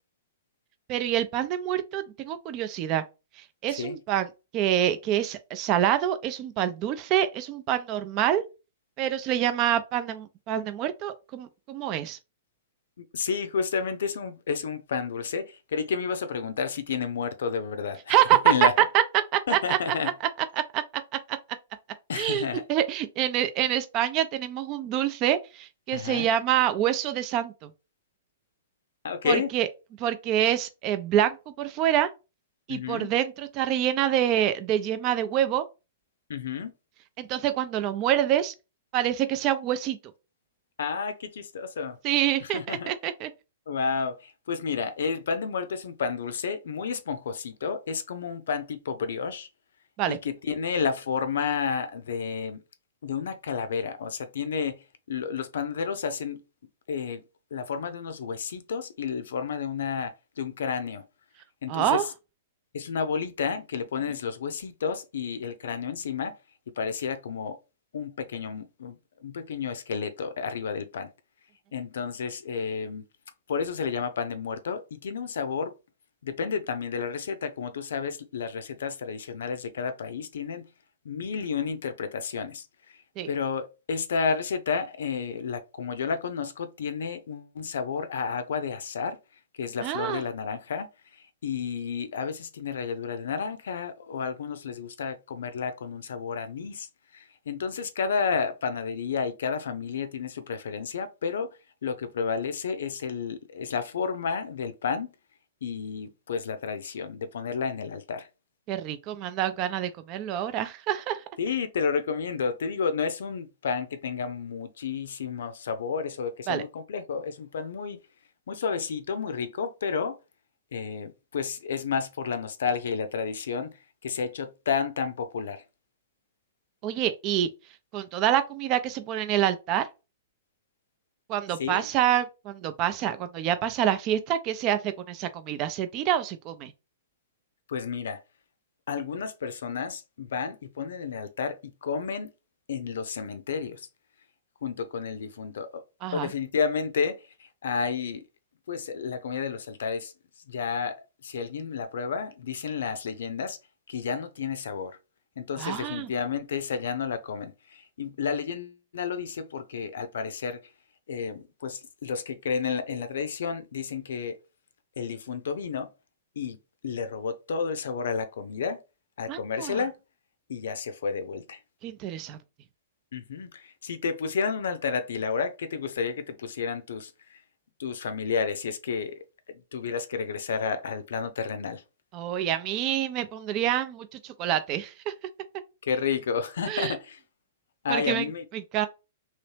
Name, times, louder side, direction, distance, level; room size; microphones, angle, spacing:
voice 1, 0.9-3.0 3.6-4.3 4.5-8.4 9.0-12.2 18.1-18.7 18.9-19.0 19.3-19.8 20.5-20.8 22.1-27.7 29.2-29.7 30.0-32.1 32.7-35.7 37.2-38.5 38.9-40.0 42.0-43.3 50.0-50.2 61.7-62.0 83.2-83.3 89.8-90.2 108.7-111.2 116.5-116.6 126.8-127.5 127.9-129.9 131.3-136.7 146.0-146.3 155.6-156.1 169.3-169.8 171.8-172.4 182.1-185.1 186.7-186.9 187.9-188.9, right 11 dB, 35° right, 0.5 m, -26 dB
voice 2, 13.0-18.1 18.4-18.7 19.5-20.1 22.1-22.6 25.9-26.3 29.0-29.5 32.7-33.1 36.3-36.7 40.8-42.0 42.4-42.9 43.7-49.5 50.1-52.6 53.0-54.8 55.1-56.4 56.9-57.2 57.5-61.0 61.6-62.1 62.7-66.4 66.8-67.6 67.9-71.1 71.7-73.0 73.5-75.7 76.2-80.7 81.0-83.0 83.3-89.2 89.6-90.9 91.4-96.9 97.1-101.5 101.8-105.1 105.6-108.3 111.4-118.0 118.5-120.2 120.7-123.8 124.0-125.6 131.6-131.9 137.7-138.2 138.9-142.3 142.7-143.9 144.6-145.8 146.1-148.2 148.7-150.1 150.5-153.6 153.9-155.0 155.4-160.6 161.1-164.4 165.0-165.9 166.4-166.6 166.8-168.8 169.2-169.9 170.5-171.6 173.1-177.4 177.8-179.2 179.5-181.8 185.8-187.2 187.8-188.4, left 6 dB, 65° left, 0.6 m, -31 dB
3.1 x 2.8 x 3.2 m
hypercardioid pair, 115°, 0 cm